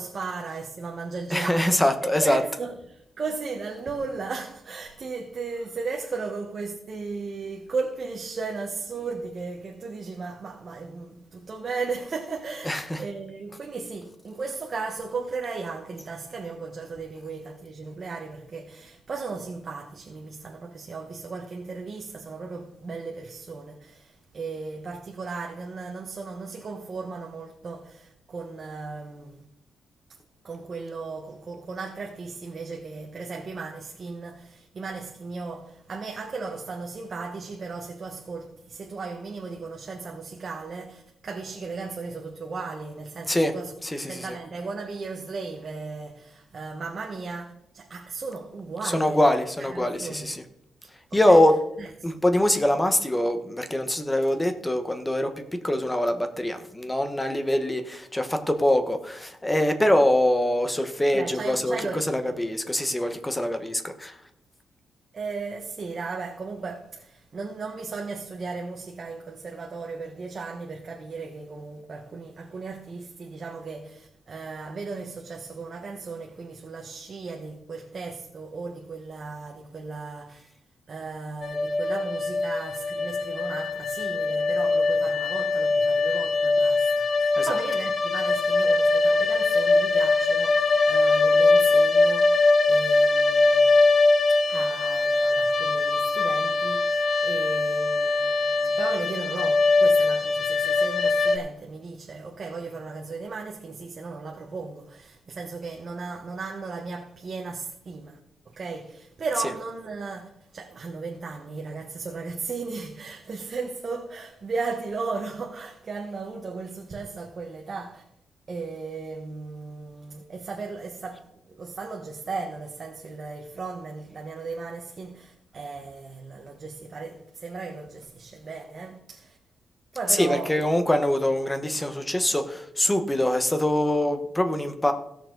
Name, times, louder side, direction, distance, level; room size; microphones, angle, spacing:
voice 1, 0.0-29.5 30.1-30.2 30.4-43.7 44.1-49.3 49.6-50.3 51.1-51.4 51.8-52.1 61.1-62.4 65.1-80.5 80.9-93.8 94.3-108.2 108.4-118.0 118.5-129.4 129.9-130.5, right 4 dB, 40° right, 1.2 m, -36 dB
voice 2, 1.3-2.4 12.6-13.0 43.3-43.5 43.8-44.3 48.8-50.4 51.1-51.5 52.0-64.2 87.4-87.5 130.1-134.9, left 1 dB, 10° left, 1.2 m, -24 dB
sound 1, 81.4-101.4, left 3 dB, 40° left, 0.7 m, -22 dB
16.5 x 6.7 x 3.9 m
cardioid pair, 130°, 0 cm